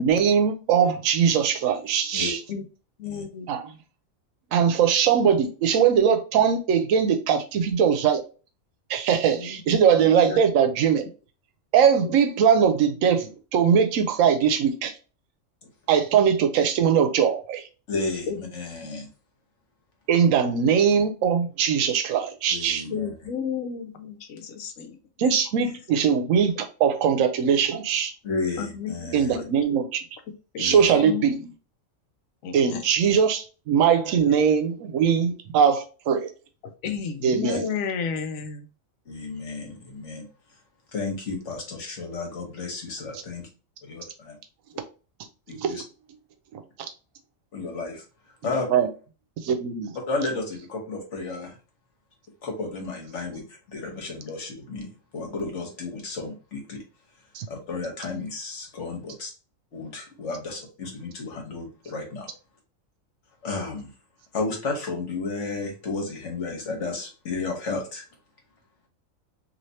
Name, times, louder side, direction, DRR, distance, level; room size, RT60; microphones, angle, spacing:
voice 1, 0.0-2.4 3.5-3.7 4.5-8.2 8.9-11.1 11.7-14.9 15.9-17.6 20.1-22.8 25.2-28.1 29.1-30.0 30.6-31.4 32.5-36.3 37.2-37.6 45.6-45.7 46.5-46.6 48.7-48.9 49.4-50.0 57.3-57.5, right 7 dB, 80° right, 7 dB, 1.0 m, -21 dB
voice 2, 3.0-3.5 9.3-9.6 10.0-10.4 12.0-12.1 18.3-18.4 22.9-25.0 28.6-29.8 30.5-30.7 30.9-31.5 32.4-32.8 36.6-38.7, left 6 dB, 80° left, 6 dB, 1.0 m, -32 dB
voice 3, 17.9-19.1 22.5-23.1 28.2-29.4 30.6-31.0 37.5-37.6 39.1-40.3 40.9-43.5 43.8-44.4 45.5-45.8 47.5-48.0 48.4-48.7 50.1-51.6 52.4-56.8 57.5-59.3 59.7-62.3 63.4-63.9 64.3-68.0, left 3 dB, 60° left, 1 dB, 1.3 m, -32 dB
3.2 x 2.8 x 2.7 m, 0.34 s
omnidirectional pair, 1.4 m